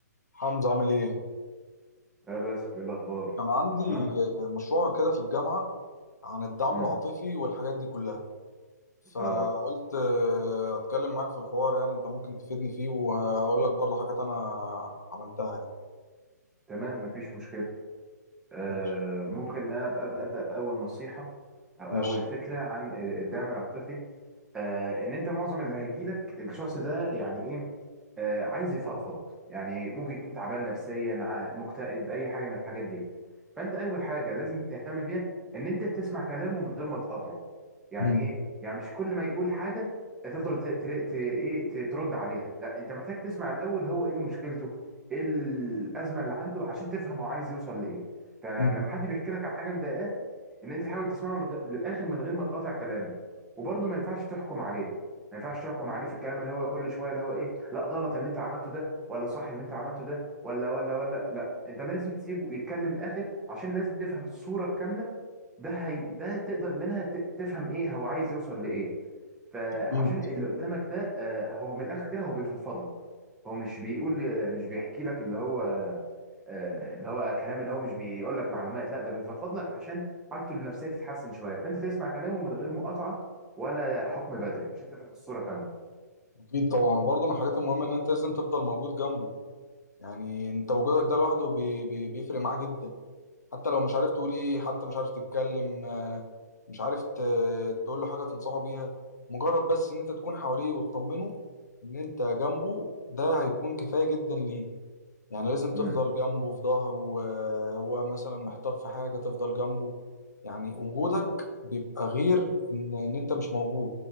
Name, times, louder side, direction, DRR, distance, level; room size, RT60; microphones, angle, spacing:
voice 1, 0.3-1.2 3.4-5.7 6.2-8.2 9.1-15.6 18.7-18.8 21.9-22.2 38.0-38.2 48.6-48.7 69.9-70.1 86.5-89.3 90.0-92.9 93.5-96.2 96.7-98.9 99.3-101.3 101.8-104.7 105.3-109.9 110.4-111.3 111.6-113.9, left 2 dB, 65° left, 2 dB, 0.7 m, -29 dB
voice 2, 2.3-3.3 3.8-4.1 6.7-6.9 9.2-9.4 16.7-17.7 18.5-21.2 21.8-24.0 24.5-27.6 28.2-29.2 29.5-33.0 33.6-35.2 35.5-37.4 37.9-38.3 38.6-39.9 40.2-44.7 45.1-48.0 48.4-50.1 50.6-53.1 53.6-54.9 55.3-65.1 65.6-68.9 69.5-72.9 73.4-76.0 76.4-80.0 80.3-83.2 83.6-85.6 105.7-105.9, right 1 dB, 5° right, -6 dB, 0.8 m, -33 dB
4.4 x 2.7 x 2.9 m, 1.4 s
figure-of-eight pair, 130°, 10 cm